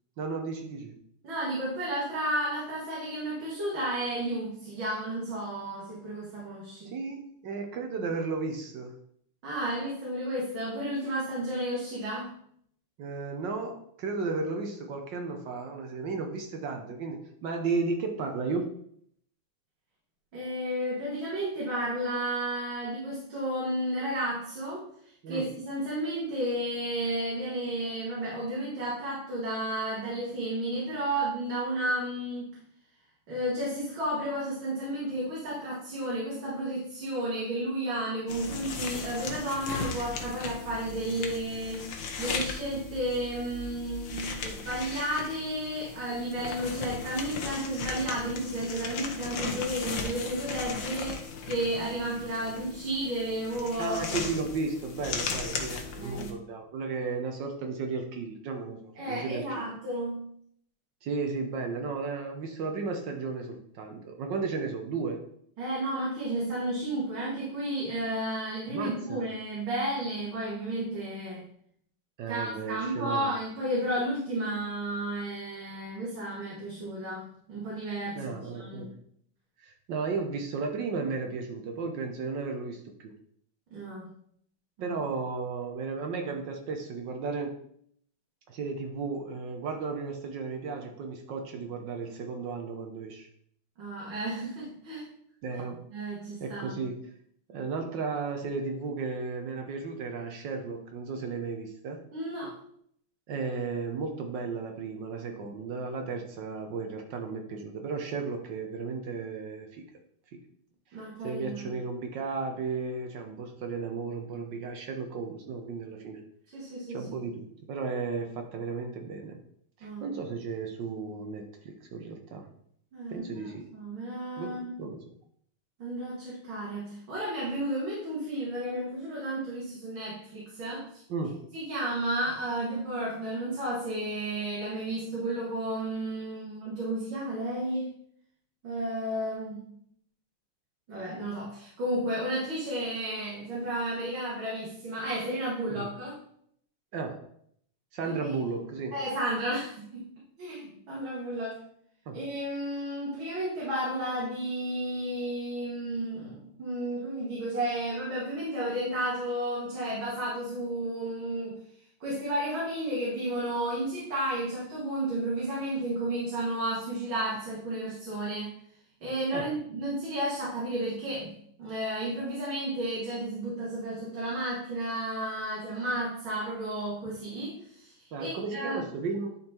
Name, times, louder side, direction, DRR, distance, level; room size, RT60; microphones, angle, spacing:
voice 1, 0.2-1.0 6.9-9.0 13.0-18.8 25.2-25.5 53.8-59.7 61.0-65.2 68.7-69.3 72.2-73.3 78.2-79.0 79.6-83.1 84.8-87.6 88.5-93.3 95.4-95.8 96.4-97.1 97.5-102.0 103.3-109.8 110.3-110.4 110.9-116.2 116.9-119.4 119.8-122.5 123.1-123.7 124.4-125.0 131.1-131.5 145.7-145.9 146.9-147.3 147.9-148.9 152.1-152.2 169.3-169.5 178.1-179.4, right 4 dB, 70° right, 4 dB, 1.5 m, -34 dB
voice 2, 1.2-6.9 9.4-12.4 20.3-32.5 33.3-54.0 56.0-56.4 59.0-60.3 65.6-71.5 72.3-78.9 83.7-84.1 84.8-84.9 93.8-95.1 95.9-96.8 102.1-102.6 110.9-111.6 116.5-117.1 119.8-120.1 122.9-124.9 125.8-131.0 131.5-137.9 138.6-139.7 140.9-146.2 148.0-148.4 148.9-150.1 150.4-151.6 152.1-161.6 162.0-168.6 169.0-178.8, right 1 dB, 90° right, -6 dB, 2.8 m, -32 dB
sound 1, 38.3-56.3, left 5 dB, 75° left, 1.7 m, -37 dB
10.5 x 4.2 x 4.3 m, 0.66 s
omnidirectional pair, 2.1 m